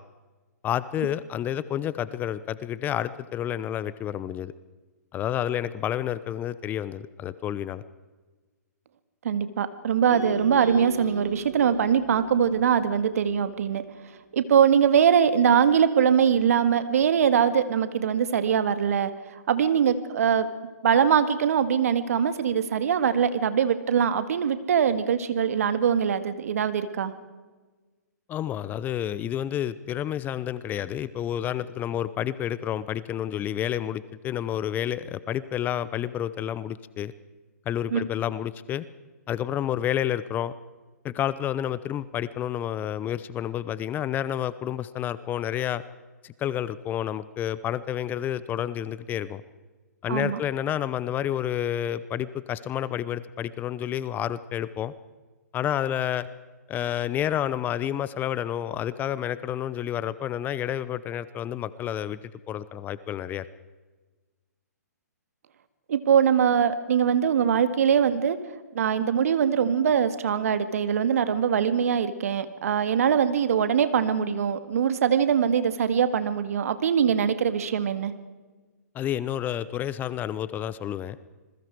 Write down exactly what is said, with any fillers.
பார்த்து அந்த இத கொஞ்சம் கத்துக்கிறது. கத்துக்கிட்டு அடுத்த தேர்வுல என்னால வெற்றி பெற முடிஞ்சது. அதாவது அதில எனக்கு பலவீனம் இருக்கிறதுங்கிறது தெரிய வந்தது. அந்த தோல்வினால. கண்டிப்பா. ரொம்ப அது ரொம்ப அருமையா சொன்னீங்க. ஒரு விஷயத்த நம்ம பண்ணி பார்க்கும்போது தான் அது வந்து தெரியும் அப்படின்னு. இப்போ நீங்க வேற இந்த ஆங்கில புலமை இல்லாம, வேற ஏதாவது நமக்கு இது வந்து சரியா வரல அப்படின்னு நீங்க அ பலமாக்கிக்கணும் அப்படின்னு நினைக்காம, சரி இது சரியா வரல, இத அப்படியே விட்டுறலாம் அப்படின்னு விட்ட நிகழ்ச்சிகள், இல்ல அனுபவங்கள் அது ஏதாவது இருக்கா? ஆமா. அதாவது இது வந்து திறமை சார்ந்தன்னு கிடையாது. இப்போ உதாரணத்துக்கு நம்ம ஒரு படிப்பு எடுக்கிறோம், படிக்கணும்னு சொல்லி வேலைய முடிச்சுட்டு நம்ம ஒரு வேலை படிப்பெல்லாம் பள்ளி பருவத்தெல்லாம் முடிச்சுட்டு, கல்லூரி ம். படிப்பெல்லாம் முடிச்சுட்டு, அதுக்கப்புறம் நம்ம ஒரு வேலையில இருக்கிறோம். பிற்காலத்தில வந்து நம்ம திரும்ப படிக்கணும்னு நம்ம முயற்சி பண்ணும்போது பார்த்தீங்கன்னா, அந்நேரம் நம்ம குடும்பஸ்தனா இருப்போம். நெறையா சிக்கல்கள் இருக்கும். நமக்கு பண தேவைங்கிறது தொடர்ந்து இருந்துகிட்டே இருக்கும். ஆமா. அந்நேரத்தில என்னன்னா, நம்ம அந்த மாரி ஒரு படிப்பு கஷ்டமான படிப்பு எடுத்து படிக்கணும்னு சொல்லி ஆர்வத்தில எடுப்போம். ஆனா, அதில நேரம் நம்ம அதிகமா செலவிடணும். அதுக்காக மெனக்கிடணும்னு சொல்லி வர்றப்ப என்னன்னா, இடைப்பட்ட நேரத்தில வந்து மக்கள் அத விட்டுட்டு போறதுக்கான வாய்ப்புகள் நெறையா இருக்கு. இப்போ நம்ம நீங்க வந்து உங்க வாழ்க்கையிலே வந்து, நான் இந்த முடிவு வந்து ரொம்ப ஸ்ட்ராங்கா எடுத்தேன். இதுல வந்து நான் ரொம்ப வலிமையா இருக்கேன். அ என்னால வந்து இத உடனே பண்ண முடியும். நூறு சதவீதம் வந்து இத சரியா பண்ண முடியும். அப்படின்னு நீங்க நெனைக்கிற விஷயம் என்ன? அது என்னோட துறை சார்ந்த அனுபவத்த தான் சொல்லுவேன்.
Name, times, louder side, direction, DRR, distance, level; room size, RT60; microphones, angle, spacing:
voice 1, 0.6-4.5 5.1-7.8 28.3-37.1 37.7-38.9 39.3-40.5 41.0-45.8 46.2-49.4 50.0-54.9 55.5-56.3 56.7-62.2 62.5-63.4 78.9-81.2, left 11 dB, 20° left, 17 dB, 0.7 m, -30 dB
voice 2, 9.2-13.8 14.3-19.1 19.5-20.5 20.8-27.1 37.9-38.0 50.1-50.4 65.9-68.4 68.7-78.1, right 8 dB, 60° right, 11 dB, 1.9 m, -22 dB
sound 1, 10.1-14.2, right 2 dB, 80° right, 4.7 m, -37 dB
27.0 x 21.5 x 4.8 m, 1.3 s
figure-of-eight pair, 125°, 9 cm